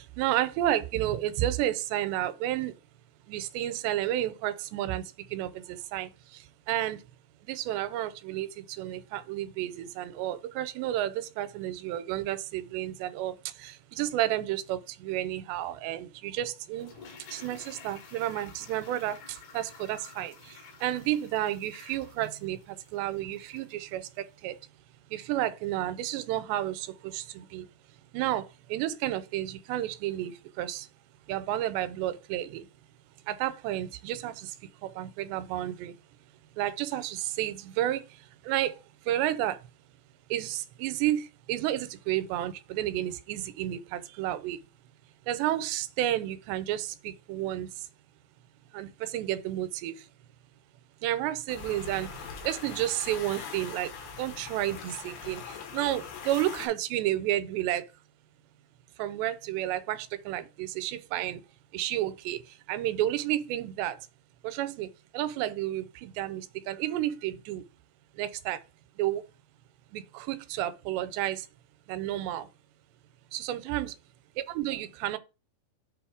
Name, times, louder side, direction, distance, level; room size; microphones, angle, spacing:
voice 1, 0.0-2.7 3.3-5.0 5.3-6.1 6.7-7.0 7.5-13.4 13.6-16.9 17.3-20.4 20.8-24.1 24.4-24.5 25.1-27.7 28.1-28.4 28.7-30.9 31.3-32.7 33.3-34.5 35.0-35.9 36.6-38.0 38.5-38.7 39.1-39.6 40.3-44.6 45.3-47.7 48.7-50.0 51.0-52.1 52.4-53.9 54.2-55.4 55.7-57.8 59.0-61.4 61.7-62.4 62.7-64.0 64.4-64.9 65.1-67.6 68.2-68.6 69.0-69.2 69.9-71.5 71.9-72.5 73.3-73.9 74.5-75.2, right 13 dB, 90° right, 2.8 m, -31 dB
Toilet flush, 16.7-23.8 24.1-24.2, left 5 dB, 65° left, 2.1 m, -51 dB
sound 1, 51.5-56.7, left 6 dB, 90° left, 3.5 m, -42 dB
6.9 x 2.9 x 4.8 m
omnidirectional pair, 4.8 m